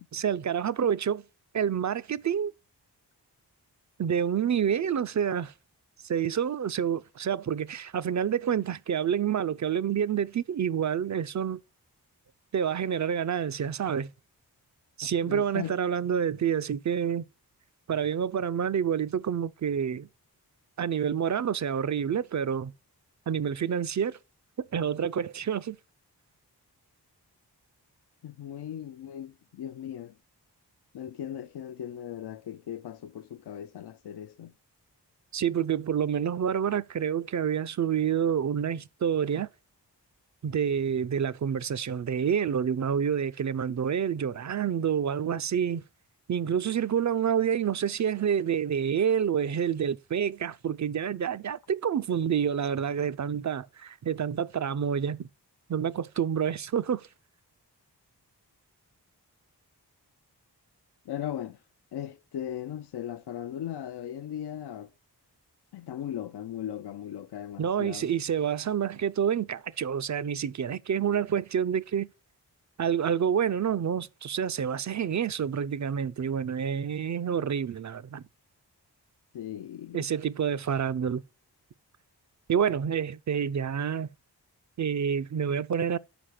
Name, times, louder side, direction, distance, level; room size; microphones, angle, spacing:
voice 1, 0.1-1.2 1.5-2.5 4.0-5.5 6.0-11.6 12.5-14.1 15.0-17.3 17.9-20.1 20.8-22.7 23.3-24.2 24.6-25.8 35.3-39.5 40.4-45.8 46.3-55.3 55.7-57.1 67.6-72.1 72.8-78.2 79.9-81.2 82.5-84.1 84.8-86.0, right 8 dB, 45° right, 0.5 m, -28 dB
voice 2, 15.2-15.8 28.2-30.1 30.9-34.5 61.1-61.6 61.9-64.9 65.7-68.1 79.3-80.1, left 10 dB, 70° left, 0.5 m, -38 dB
6.0 x 4.7 x 6.4 m
cardioid pair, 40°, 41 cm